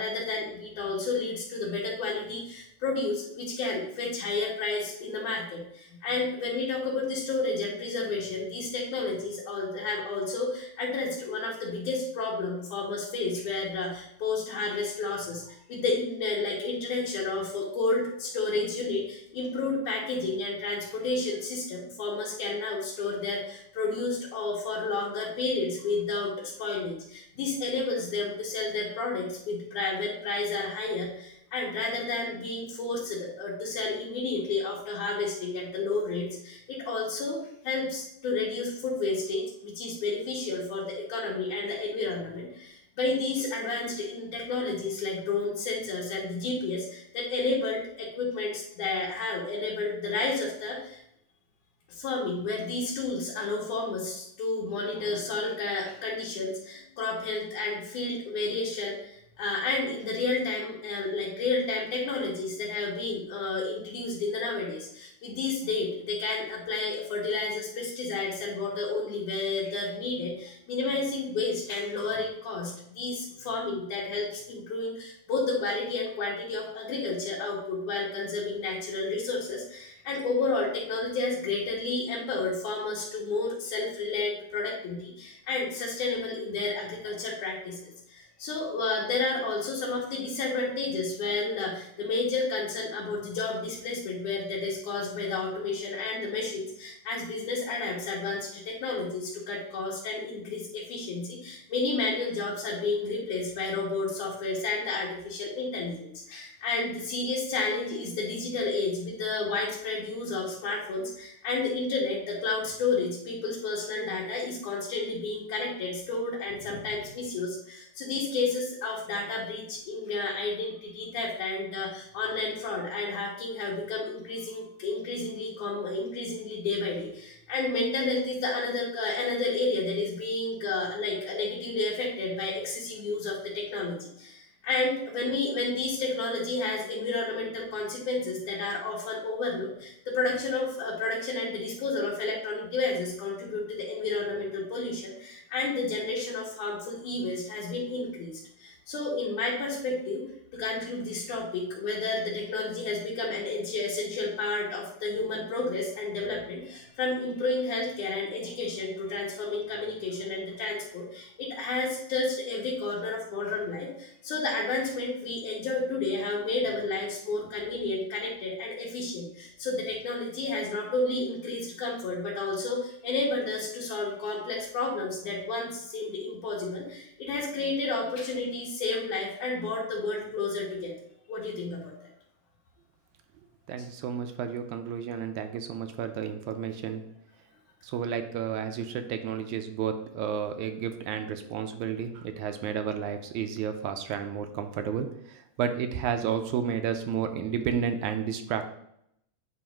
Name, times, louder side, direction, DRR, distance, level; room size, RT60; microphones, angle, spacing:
voice 1, 0.0-37.4 37.6-51.0 51.9-150.3 150.5-180.9 181.3-181.9 183.8-183.9, left 3 dB, 75° left, -6 dB, 2.7 m, -31 dB
voice 2, 183.7-187.0 187.8-198.6, right 8 dB, 80° right, 8 dB, 1.9 m, -31 dB
9.2 x 3.1 x 5.0 m, 0.74 s
omnidirectional pair, 3.6 m